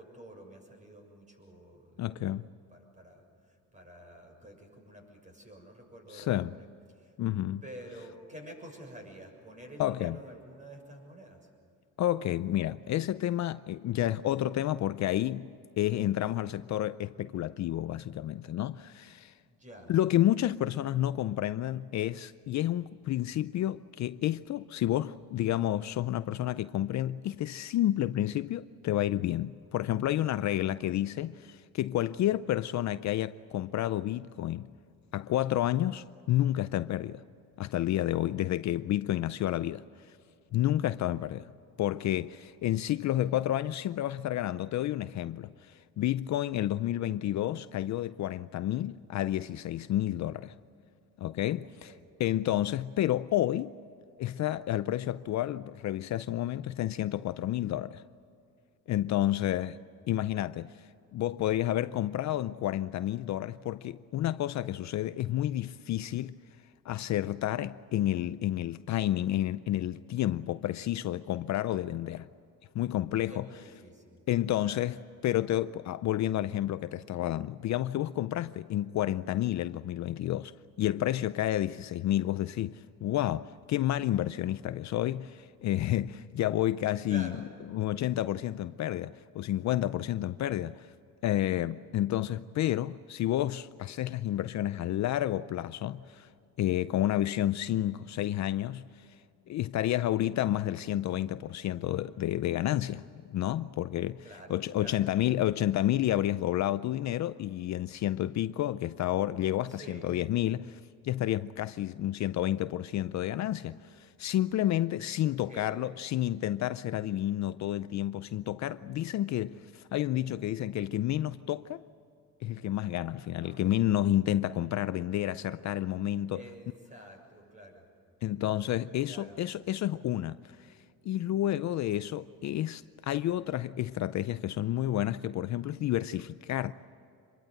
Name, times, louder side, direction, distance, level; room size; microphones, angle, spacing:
voice 1, 0.0-7.1 7.6-11.5 19.5-19.9 30.6-31.0 41.2-41.4 51.6-52.1 59.4-59.7 73.3-74.2 74.6-74.9 87.1-87.4 104.2-105.1 109.7-110.2 115.2-115.8 123.2-123.6 126.3-127.8 129.1-129.4, right 1 dB, 20° right, 6.7 m, -49 dB
voice 2, 2.0-2.5 6.1-6.5 7.2-7.6 9.8-10.2 12.0-15.5 15.8-19.3 19.9-34.7 35.1-37.2 37.6-40.1 40.5-41.5 41.8-50.5 51.2-53.7 54.2-58.0 58.9-59.8 60.1-60.9 61.1-66.3 66.8-72.3 72.7-73.5 74.3-75.0 75.2-80.5 80.8-87.4 87.7-90.9 91.2-96.3 96.6-99.1 99.5-103.0 103.3-104.2 104.5-121.8 122.4-126.4 128.2-130.8 131.1-136.7, left 13 dB, 55° left, 0.6 m, -30 dB
26.5 x 22.5 x 8.0 m
cardioid pair, 125°, 34 cm